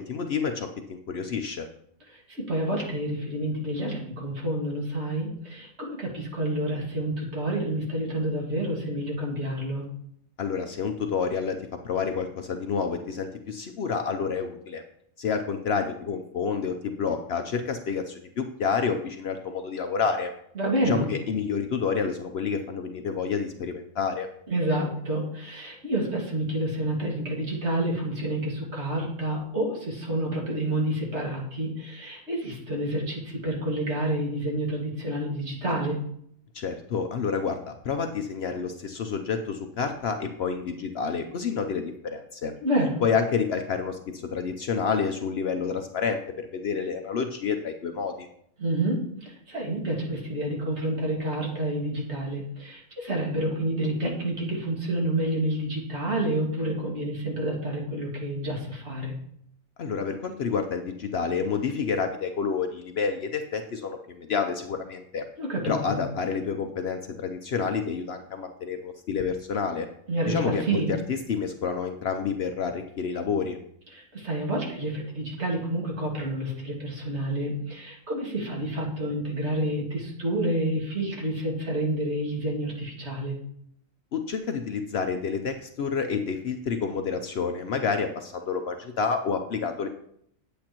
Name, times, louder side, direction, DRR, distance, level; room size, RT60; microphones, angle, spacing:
voice 1, 0.0-1.7 10.4-11.6 11.8-14.8 15.2-20.3 20.8-24.3 36.5-42.5 43.0-48.3 59.8-65.2 65.7-69.9 70.3-73.6 84.1-89.9, left 5 dB, 60° left, 6 dB, 0.8 m, -29 dB
voice 2, 2.1-9.9 20.6-21.1 24.5-36.0 42.6-43.0 48.6-59.1 65.4-66.0 70.1-70.9 73.9-83.4, right 1 dB, 55° right, -2 dB, 2.3 m, -29 dB
8.6 x 8.4 x 3.0 m, 0.69 s
omnidirectional pair, 1.4 m